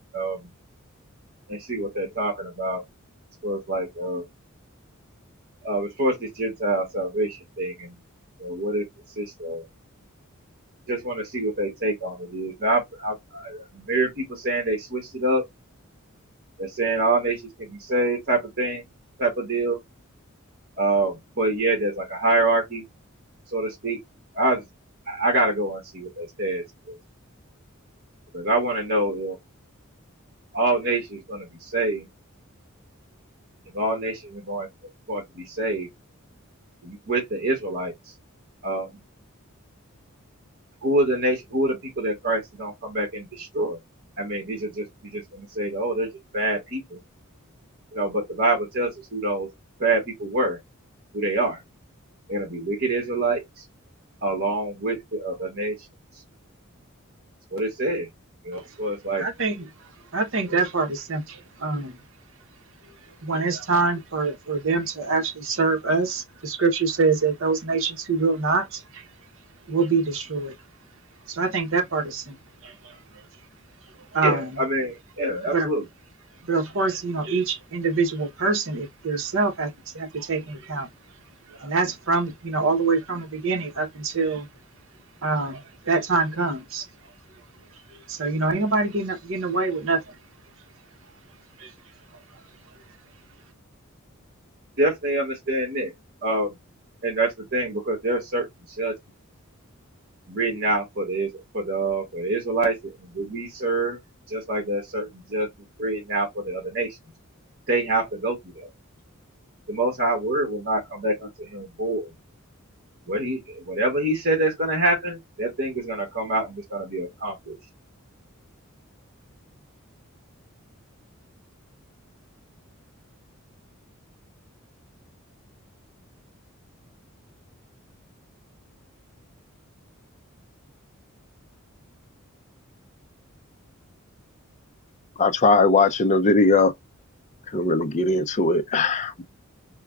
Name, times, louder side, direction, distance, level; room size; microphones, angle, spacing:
voice 1, 1.5-2.8 3.4-4.2 5.6-7.9 8.4-8.8 9.2-9.6 10.9-15.4 16.6-17.4 17.7-18.8 19.2-19.8 20.8-22.8 23.5-24.0 24.3-24.6 25.1-26.6 28.3-29.4 30.5-32.0 33.7-34.7 35.1-35.9 36.8-37.9 38.6-38.9 40.8-43.8 44.2-44.9 45.1-46.1 46.3-47.0 47.9-49.5 49.8-50.6 51.1-51.6 52.3-53.4 54.2-55.7 57.5-58.1 58.4-59.2 74.2-75.8 94.8-95.9 96.2-96.5 97.0-98.5 98.8-98.9 100.3-101.3 101.5-104.0 104.3-105.5 105.8-106.9 107.7-108.7 109.7-112.1 113.1-117.5, right 2 dB, 50° right, 1.4 m, -26 dB
voice 2, 58.5-58.9 59.2-62.0 63.1-69.1 69.7-70.5 71.3-73.2 74.1-74.6 75.4-75.7 76.4-80.9 81.5-84.5 85.2-86.9 87.9-90.2 91.6-91.7 92.1-92.2, right 4 dB, 65° right, 0.9 m, -25 dB
voice 3, 135.2-136.7 137.5-139.2, left 3 dB, 35° left, 0.5 m, -19 dB
4.7 x 2.2 x 2.3 m
head